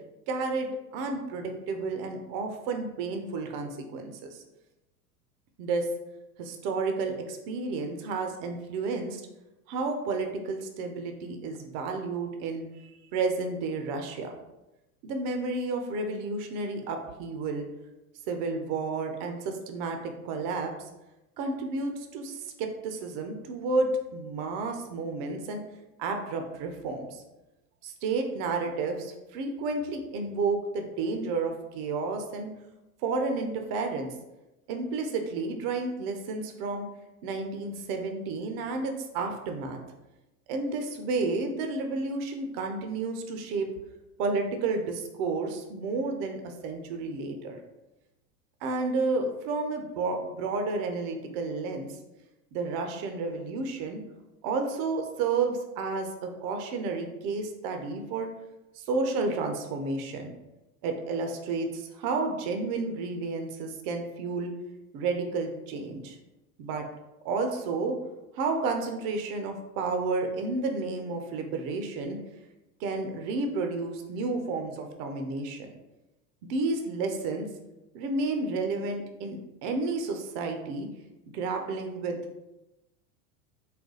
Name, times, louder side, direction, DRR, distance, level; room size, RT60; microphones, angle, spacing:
voice 1, 0.3-4.4 5.6-5.9 6.4-9.2 9.7-14.3 15.0-17.7 18.3-20.0 20.2-20.7 21.4-25.6 26.0-27.2 27.8-32.5 33.0-34.1 34.7-36.9 37.2-39.8 40.5-43.7 44.2-47.6 48.6-51.9 52.5-54.0 54.4-58.3 58.8-60.3 60.8-64.5 64.9-66.2 66.6-66.9 67.2-68.0 68.3-72.2 72.8-75.7 76.4-77.5 77.9-80.9 81.3-82.2, right 3 dB, 45° right, 4 dB, 0.7 m, -31 dB
4.1 x 2.2 x 3.8 m, 0.99 s
hypercardioid pair, 95°, 45 cm